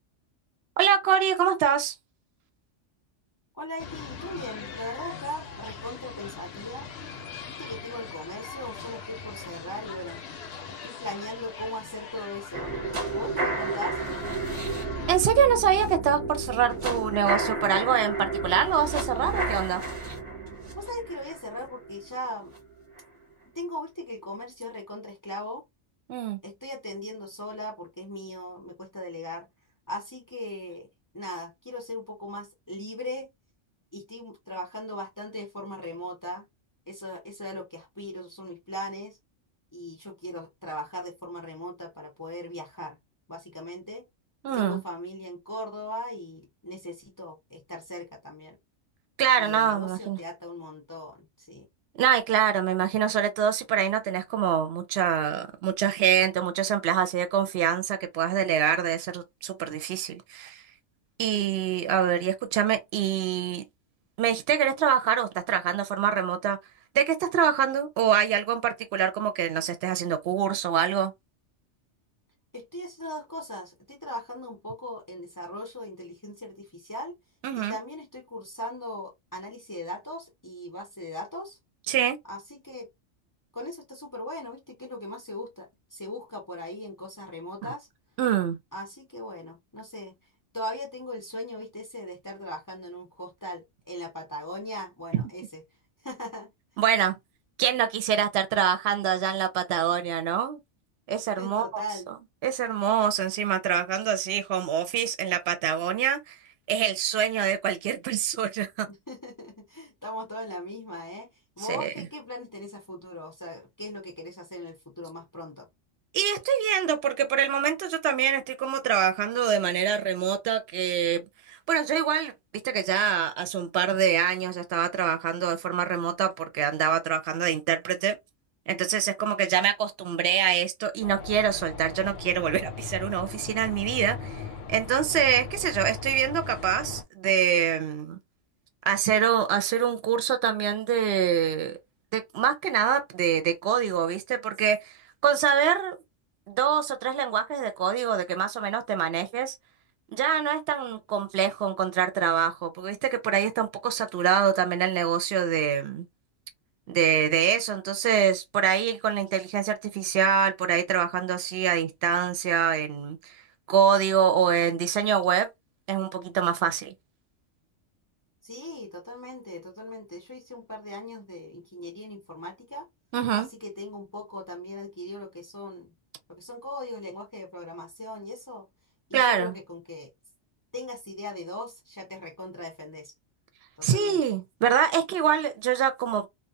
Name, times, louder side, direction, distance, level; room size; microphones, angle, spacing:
voice 1, 0.8-1.9 15.1-19.8 26.1-26.4 44.4-44.8 49.2-50.2 52.0-60.6 61.2-63.6 64.2-66.6 66.9-71.1 77.4-77.8 81.9-82.2 87.6-87.7 88.2-88.6 95.1-95.2 96.8-97.2 97.6-100.6 101.1-101.8 102.4-106.4 106.7-108.9 111.6-112.1 116.1-122.3 122.6-128.2 128.7-134.4 134.7-138.2 138.9-141.8 142.1-145.0 145.2-146.0 146.5-149.5 150.1-156.1 156.9-163.3 163.7-165.5 165.9-166.9 173.1-173.5 179.1-179.5 183.8-186.3, right 9 dB, 65° right, 0.8 m, -25 dB
voice 2, 3.5-6.9 7.5-10.2 10.8-12.7 13.1-14.0 20.7-22.5 23.5-25.6 26.4-29.5 29.9-30.9 31.1-33.3 33.9-36.4 36.9-39.2 39.7-43.0 43.3-44.1 44.6-48.6 49.4-51.7 72.5-77.2 77.6-81.6 82.3-82.9 83.5-87.9 88.7-90.1 90.5-95.6 96.0-96.5 101.4-102.1 108.8-111.3 111.6-115.7 168.4-172.9 173.3-175.9 176.3-178.7 179.1-180.1 180.7-183.1 183.8-184.2, left 1 dB, 25° left, 0.4 m, -38 dB
sound 1, 3.8-15.1, left 6 dB, 65° left, 0.8 m, -41 dB
sound 2, 12.5-22.6 23.0-23.1, right 3 dB, 35° right, 0.6 m, -31 dB
sound 3, 131.0-137.0, left 5 dB, 90° left, 0.9 m, -38 dB
2.4 x 2.1 x 2.6 m
omnidirectional pair, 1.3 m